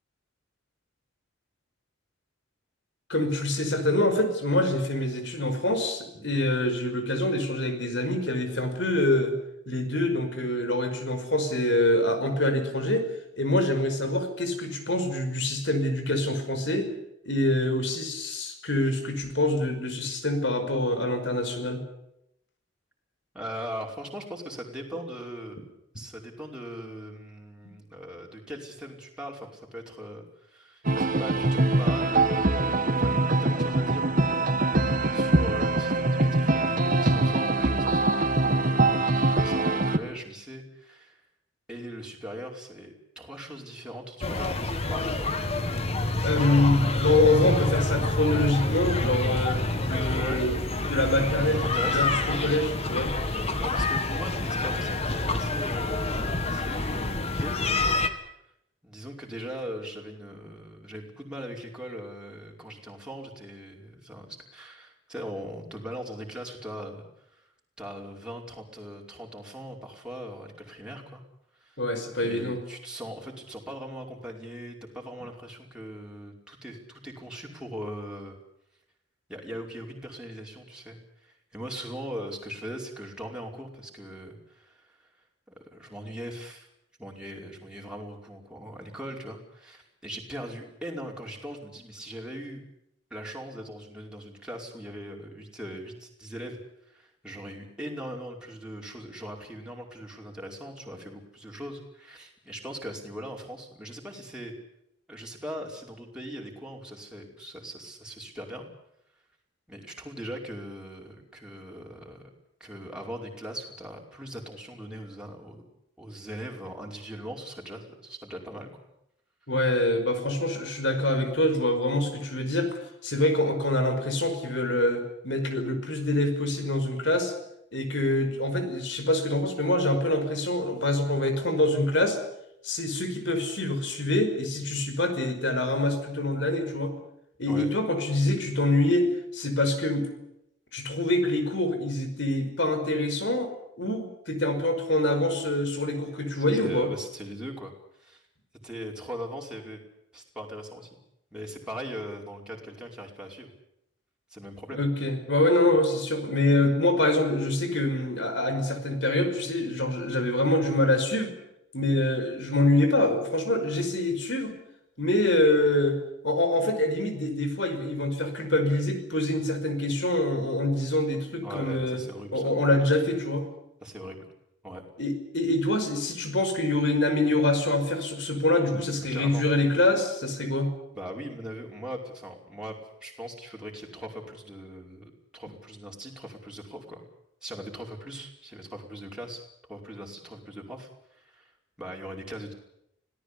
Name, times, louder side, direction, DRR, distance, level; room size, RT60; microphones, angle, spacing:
voice 1, 3.1-9.4 9.7-13.1 13.4-16.9 17.3-21.8 46.2-50.6 50.9-53.1 71.8-72.6 119.5-122.7 123.0-127.3 127.7-132.2 132.6-137.0 137.4-139.1 139.3-140.1 140.7-143.5 143.8-146.9 154.7-161.3 161.7-164.6 165.0-172.0 172.3-173.5 175.0-180.7, left 1 dB, 70° left, 8 dB, 5.6 m, -25 dB
voice 2, 23.3-25.6 26.0-34.1 35.1-41.2 41.7-45.3 46.3-46.4 50.1-50.4 51.5-52.1 53.2-57.6 58.0-58.4 58.8-67.1 67.3-67.5 67.8-71.2 71.6-71.8 72.2-78.4 79.3-85.1 85.5-86.7 87.0-92.6 93.1-96.6 96.9-104.6 105.1-108.7 109.7-112.3 112.6-115.6 116.0-118.7 137.4-137.7 146.3-147.7 148.0-148.2 148.6-149.8 150.1-150.9 151.3-153.5 154.3-154.8 171.4-172.5 173.8-174.2 174.6-174.8 179.0-179.4 180.9-182.8 183.0-187.0 187.4-189.4 189.7-191.5 191.8-192.5, equal, 5° right, -1 dB, 5.2 m, -40 dB
Electronic base and pop guitar, 30.8-40.0, right 2 dB, 45° right, 2.0 m, -23 dB
sound 1, 44.2-58.1, left 2 dB, 35° left, 2.0 m, -28 dB
26.0 x 18.0 x 8.6 m, 0.79 s
head